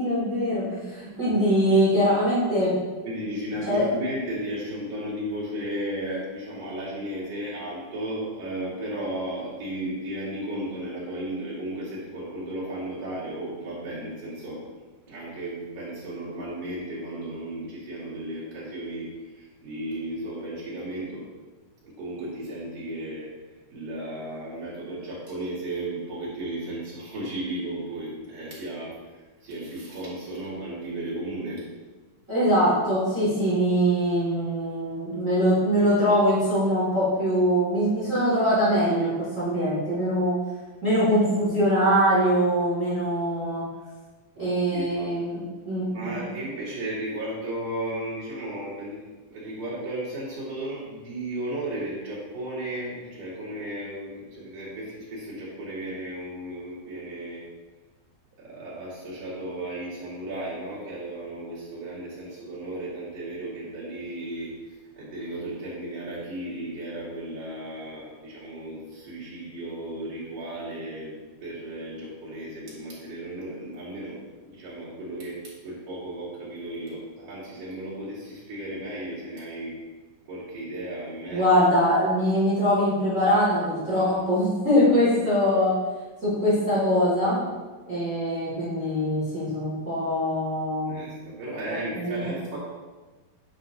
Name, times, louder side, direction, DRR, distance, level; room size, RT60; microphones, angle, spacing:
voice 1, 0.0-2.7 3.7-3.9 32.3-40.3 40.8-43.6 44.4-46.2 81.3-85.7 86.2-87.4 87.9-90.9 91.7-92.4, equal, 25° right, -10 dB, 2.2 m, -23 dB
voice 2, 3.0-14.6 15.1-21.3 21.8-23.3 23.7-31.6 44.3-45.3 45.9-49.0 49.3-57.4 58.4-71.2 71.4-74.2 74.4-75.4 75.6-79.7 80.3-81.4 90.8-92.6, right 1 dB, 45° right, -8 dB, 3.3 m, -34 dB
8.9 x 5.9 x 2.7 m, 1.3 s
omnidirectional pair, 4.2 m